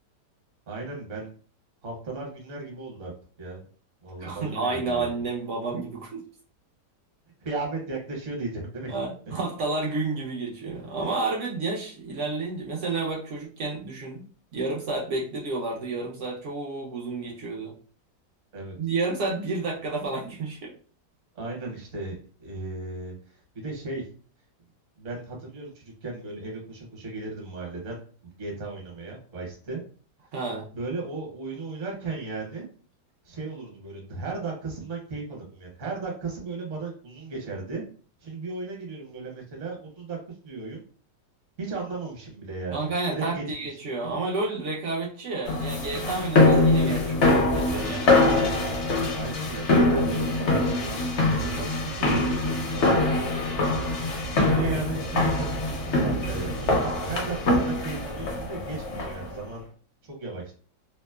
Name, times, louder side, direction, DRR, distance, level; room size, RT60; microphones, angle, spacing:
voice 1, 0.7-1.3 1.8-3.1 3.4-3.6 4.0-5.1 7.4-8.9 18.5-18.7 21.3-24.1 25.0-28.0 28.3-29.8 30.7-32.7 33.2-37.8 38.2-40.8 41.6-42.8 43.1-43.4 49.2-50.7 51.3-53.4 54.5-59.6 60.0-60.5, right 3 dB, 50° right, 0 dB, 1.1 m, -36 dB
voice 2, 4.2-6.2 8.9-14.3 14.5-17.7 18.8-20.7 30.3-30.7 42.7-48.1, right 3 dB, 70° right, -3 dB, 0.7 m, -30 dB
sound 1, 45.5-59.3, left 2 dB, 65° left, 0.7 m, -23 dB
2.9 x 2.0 x 2.2 m, 0.42 s
omnidirectional pair, 1.9 m